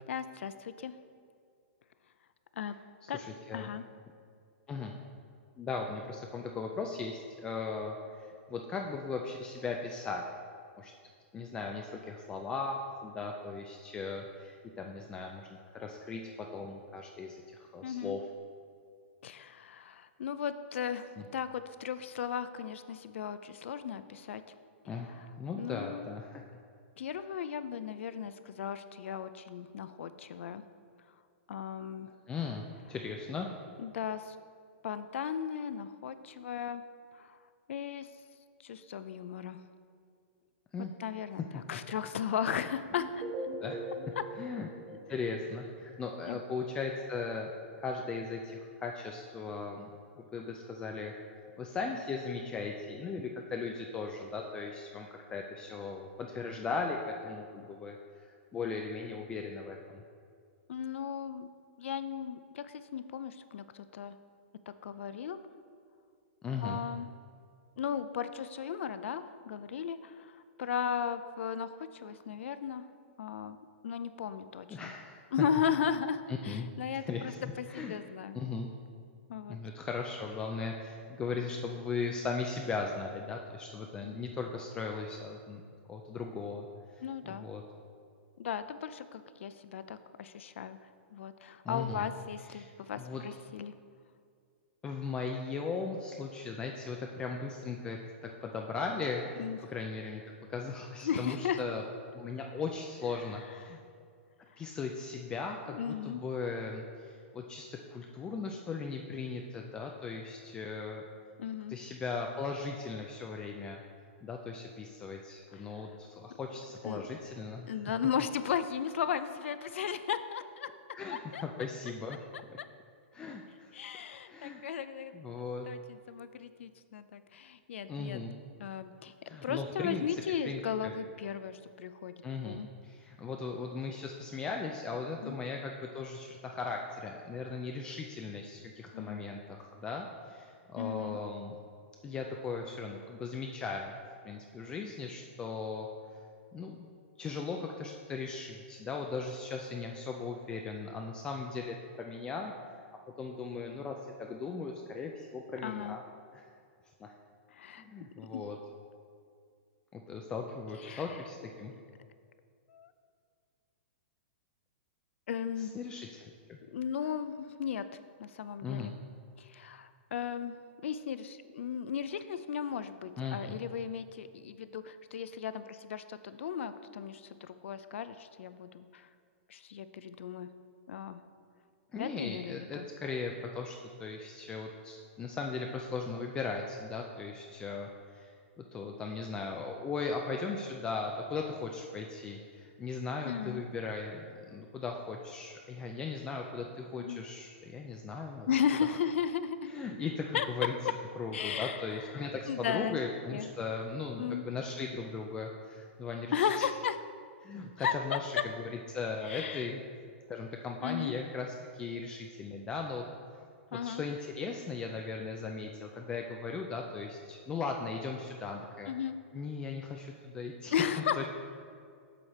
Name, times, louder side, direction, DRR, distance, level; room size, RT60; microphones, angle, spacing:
voice 1, 0.1-0.9 2.6-2.7 3.1-3.2 3.5-3.8 17.8-18.2 19.2-24.4 25.5-26.1 27.0-30.6 31.5-32.1 33.8-34.4 34.8-36.8 37.1-37.4 37.7-38.1 38.6-39.6 41.0-43.2 44.2-44.3 46.3-46.4 60.7-61.5 61.8-64.2 64.7-65.4 66.6-67.1 67.8-72.8 73.2-73.6 73.8-74.9 75.3-78.4 79.3-79.6 84.0-84.2 87.0-87.5 88.4-90.8 91.1-93.7 99.4-99.6 101.0-101.6 103.7-103.8 105.7-106.2 111.4-111.8 115.5-115.7 116.8-117.0 117.7-120.7 121.1-121.4 123.7-125.1 125.7-128.2 128.6-129.1 129.4-132.1 132.4-132.7 135.2-135.4 138.9-139.3 140.8-141.2 155.6-156.0 157.5-157.8 158.3-158.4 160.8-161.1 162.7-162.9 165.3-165.8 166.7-167.9 168.2-168.9 169.4-179.1 179.5-180.5 180.9-181.2 182.0-182.9 193.2-193.6 197.0-197.2 198.5-199.7 200.3-200.5 201.3-202.0 202.5-203.0 203.3-203.5 204.2-204.4 206.3-207.0 207.8-208.2 209.2-209.7 210.8-211.1 213.7-214.0 218.9-219.2 220.7-221.3, left 8 dB, 75° left, 12 dB, 0.4 m, -35 dB
voice 2, 3.1-3.7 4.7-4.9 5.6-8.2 8.5-10.4 10.8-10.9 11.3-18.2 24.9-26.4 32.3-33.5 40.7-40.9 43.6-43.8 44.4-47.5 47.8-49.9 50.2-51.1 51.6-58.0 58.2-60.0 66.4-66.8 74.7-75.5 76.3-76.7 77.0-77.4 77.7-77.9 78.3-78.7 79.5-85.6 85.9-86.7 87.2-87.6 91.6-92.1 92.5-93.2 94.8-99.2 99.6-100.2 100.5-101.9 102.1-103.8 104.6-111.0 111.7-113.8 114.2-117.7 120.9-122.6 123.1-123.7 124.3-124.6 125.1-125.7 127.9-128.4 129.3-130.1 130.5-130.9 132.2-141.6 142.0-143.9 144.2-145.9 146.5-146.9 147.2-152.5 153.2-156.0 156.3-156.4 157.0-157.1 157.8-158.6 159.9-161.7 165.6-166.6 168.6-168.9 173.2-173.6 181.9-187.9 188.1-198.5 199.6-200.8 201.2-206.7 207.4-209.8 210.3-213.0 213.7-218.9 219.3-220.7 221.2-221.3, left 4 dB, 15° left, 1 dB, 0.4 m, -38 dB
sound 1, 43.0-45.9, right 1 dB, 25° right, 1.6 m, -40 dB
7.7 x 6.6 x 4.2 m, 2.2 s
hypercardioid pair, 155°, 7 cm